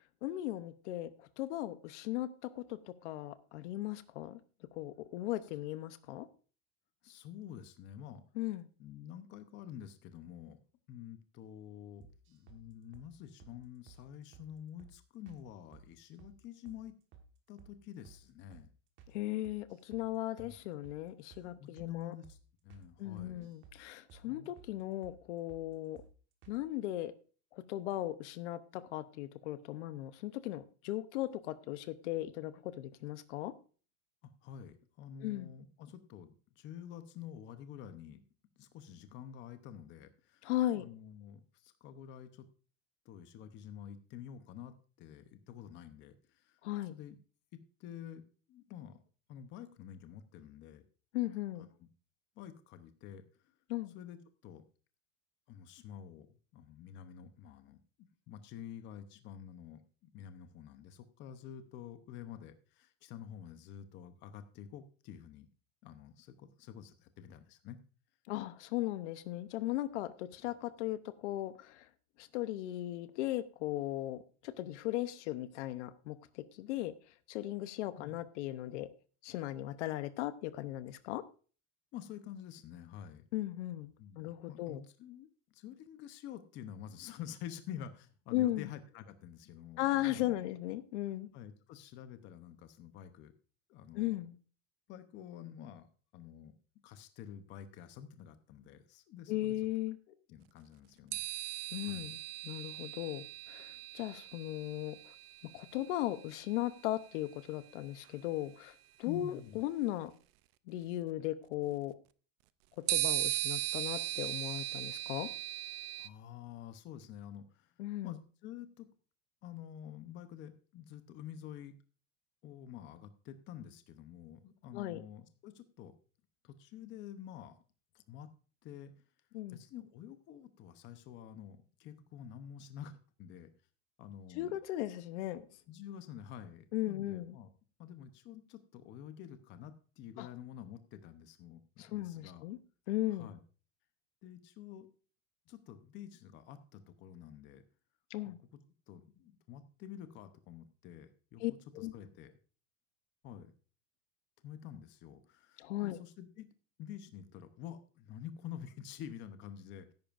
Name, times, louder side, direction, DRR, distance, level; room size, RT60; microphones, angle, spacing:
voice 1, 0.2-2.3 2.5-4.4 4.7-6.3 8.4-8.7 19.1-22.1 23.0-26.0 26.5-27.1 27.5-33.5 35.2-35.5 40.4-40.8 46.6-46.9 51.1-51.7 53.7-53.9 68.3-71.9 72.2-76.9 77.3-78.9 79.2-81.2 83.3-84.8 88.3-88.7 89.8-91.3 93.9-94.4 99.3-100.0 101.7-105.0 105.5-108.7 109.0-110.1 110.7-111.9 112.8-115.3 117.8-118.2 124.7-125.0 129.3-129.6 134.3-135.4 136.7-137.4 140.2-140.3 141.8-142.6 142.9-143.3 148.1-148.4 151.4-151.9 155.6-156.0, left 15 dB, 70° left, 13 dB, 0.8 m, -37 dB
voice 2, 7.0-8.2 8.8-10.6 10.9-17.0 17.5-18.7 20.4-20.5 21.4-22.4 22.6-23.5 24.2-24.5 34.2-38.2 38.6-42.5 43.0-46.6 46.8-47.2 47.5-49.0 49.3-50.8 51.8-51.9 52.4-53.2 53.9-54.6 55.5-65.5 65.8-67.8 78.0-78.1 81.9-83.3 84.0-90.4 91.3-93.3 93.7-94.2 94.9-96.5 96.8-99.5 100.1-101.2 101.8-102.1 109.0-109.6 116.0-117.7 118.0-118.9 119.4-121.7 122.4-125.9 126.4-127.5 128.1-128.3 128.6-128.9 129.5-133.5 134.0-134.5 135.7-137.5 137.8-142.5 143.1-143.4 144.2-144.9 145.5-147.6 148.2-148.3 148.9-151.4 151.8-152.3 153.2-153.5 154.4-156.5 156.8-159.9, left 10 dB, 30° left, 10 dB, 0.8 m, -49 dB
sound 1, 12.0-12.6 12.9-13.1 13.4-13.6 13.9-14.0 14.3-14.5 14.8-15.0 15.3-15.4 15.7-16.4 16.7-16.8 17.1-17.3 17.6-17.7 18.0-18.2 18.5-18.7 19.0-19.1 19.4-20.1 20.4-20.5 20.8-21.0 21.3-21.5 21.8-21.9 22.2-22.4 22.7-22.9 23.2-23.8 24.1-24.3 24.6-24.7 25.0-25.2 25.5-25.7 26.0-26.1 26.4-26.6, right 6 dB, 30° right, 1.5 m, -57 dB
sound 2, 101.1-106.7 108.0-108.1 112.9-116.1, right 19 dB, 55° right, 0.6 m, -38 dB
13.5 x 10.5 x 2.5 m, 0.38 s
supercardioid pair, 165°, 36 cm